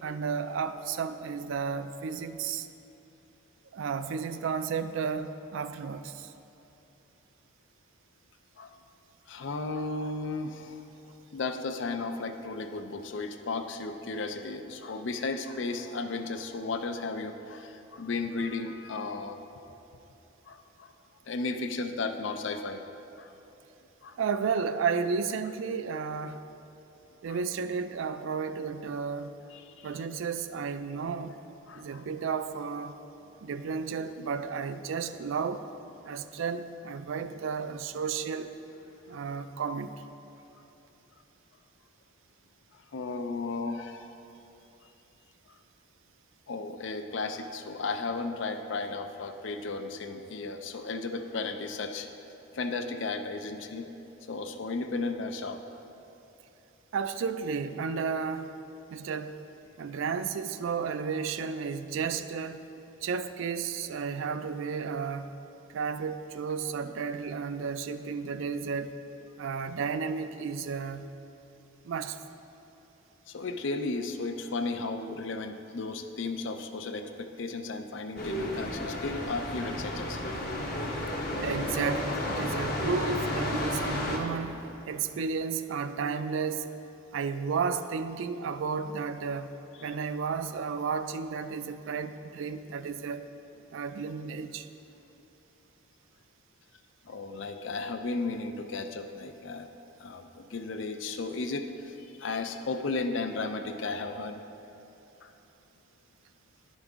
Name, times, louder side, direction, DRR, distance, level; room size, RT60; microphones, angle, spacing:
voice 1, 0.0-2.7 3.7-6.3 24.2-26.4 27.2-29.3 29.8-31.4 31.7-33.0 33.4-35.7 36.0-38.5 39.1-39.9 56.9-58.5 58.9-59.4 59.8-62.6 63.0-65.3 65.7-68.9 69.4-71.1 71.8-72.2 81.4-84.6 84.9-86.7 87.1-89.5 89.8-93.2 93.7-94.7, right 5 dB, 75° right, 11 dB, 0.4 m, -32 dB
voice 2, 9.3-10.8 11.3-19.4 20.5-20.9 21.3-22.8 23.2-23.3 24.0-24.2 27.3-27.4 29.5-30.1 31.7-32.0 39.1-39.2 42.7-44.1 46.5-52.1 52.5-53.9 54.3-55.6 73.3-80.7 89.8-90.0 97.0-99.7 100.0-104.4 105.2-105.3, left 3 dB, 70° left, 7 dB, 0.5 m, -35 dB
sound 1, 78.2-84.2, left 1 dB, 45° left, 1.0 m, -32 dB
11.0 x 5.2 x 3.5 m, 3.0 s
head